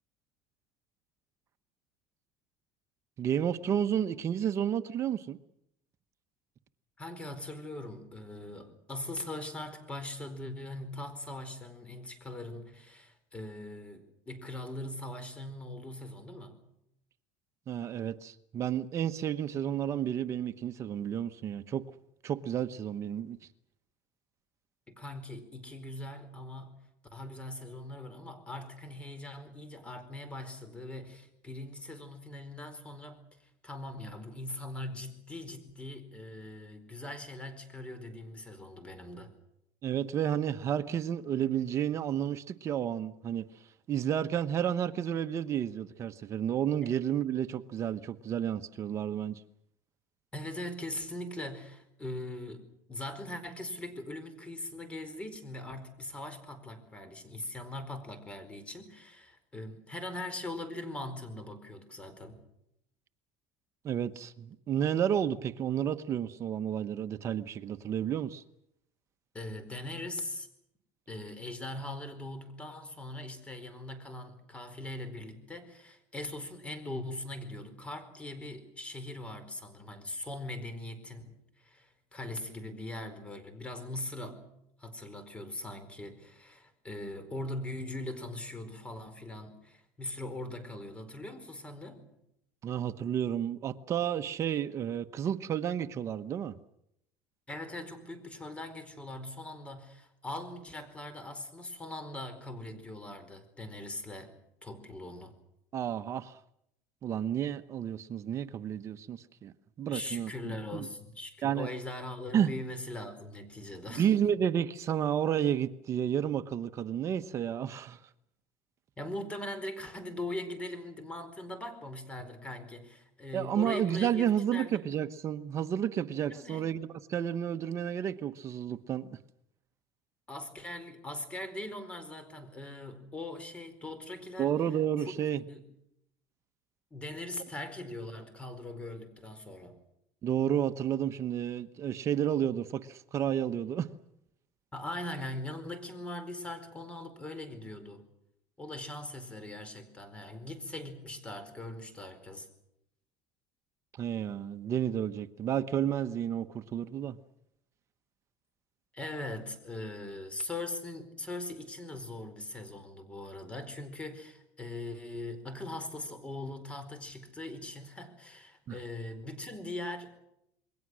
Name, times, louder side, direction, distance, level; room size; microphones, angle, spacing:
voice 1, 3.2-5.4 17.7-21.8 22.2-23.4 39.8-43.5 43.9-49.4 63.8-68.4 92.6-96.6 105.7-106.4 107.0-109.5 109.8-110.8 111.4-111.7 112.3-112.5 113.9-118.0 123.3-129.1 134.4-135.4 140.2-143.9 153.9-157.2 168.7-168.8, right 9 dB, 40° right, 1.1 m, -31 dB
voice 2, 7.0-16.6 24.9-26.8 27.1-39.3 46.8-46.9 50.3-62.4 69.3-70.5 71.1-84.5 84.8-92.0 97.5-104.4 104.6-105.3 109.9-114.1 119.0-124.8 126.3-126.7 130.3-134.5 135.0-135.1 135.5-135.6 136.9-139.8 144.7-148.1 148.6-152.5 158.9-170.1, left 1 dB, 15° left, 4.6 m, -41 dB
28.0 x 22.0 x 6.4 m
cardioid pair, 125°, 8 cm